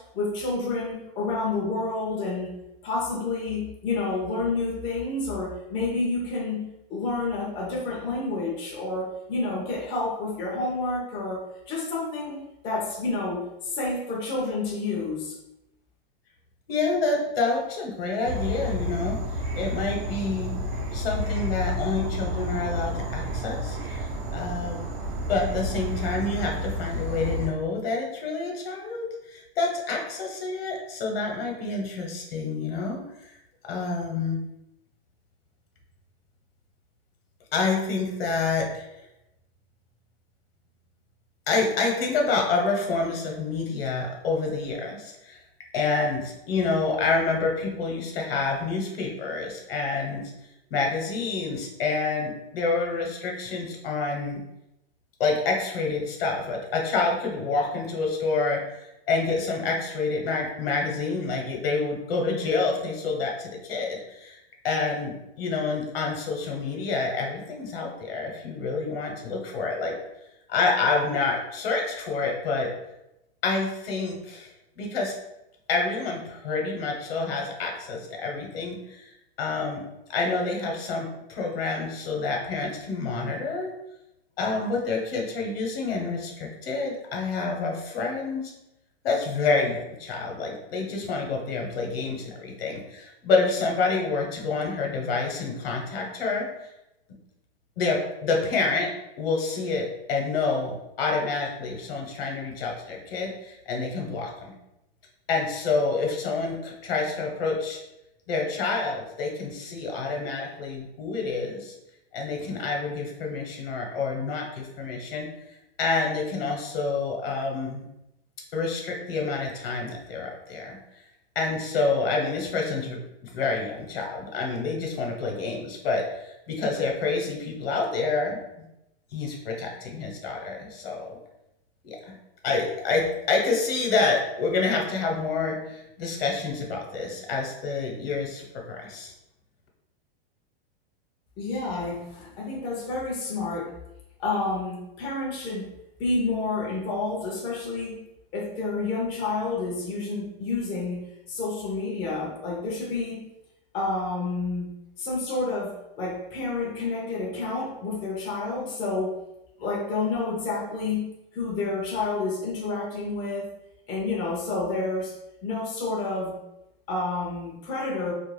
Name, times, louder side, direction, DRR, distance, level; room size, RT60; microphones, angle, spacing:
voice 1, 0.0-2.5 2.8-11.4 11.7-12.4 12.6-15.4 141.4-143.7 144.2-145.7 146.0-148.0 148.3-153.2 153.7-154.7 155.0-159.1 159.6-161.1 161.3-163.5 163.9-165.1 165.4-166.4 166.9-168.1, left 3 dB, 15° left, -4 dB, 0.4 m, -29 dB
voice 2, 16.7-20.5 20.9-24.8 25.3-33.3 33.6-34.4 37.5-38.9 41.5-45.4 45.7-50.3 50.7-54.4 55.2-64.4 64.6-69.9 70.5-72.7 73.4-74.5 74.8-75.1 75.7-79.0 79.4-79.8 80.1-83.7 84.4-88.5 89.0-96.5 97.8-98.9 99.2-104.5 105.3-107.8 108.3-111.7 112.1-115.3 115.8-117.9 118.5-120.8 121.3-128.6 129.1-131.2 131.8-132.2 132.4-139.1, left 4 dB, 75° left, 1 dB, 0.8 m, -28 dB
Insect / Frog, 18.3-27.5, left 1 dB, 75° right, 0.8 m, -30 dB
2.4 x 2.0 x 3.1 m, 0.88 s
supercardioid pair, 150°, 29 cm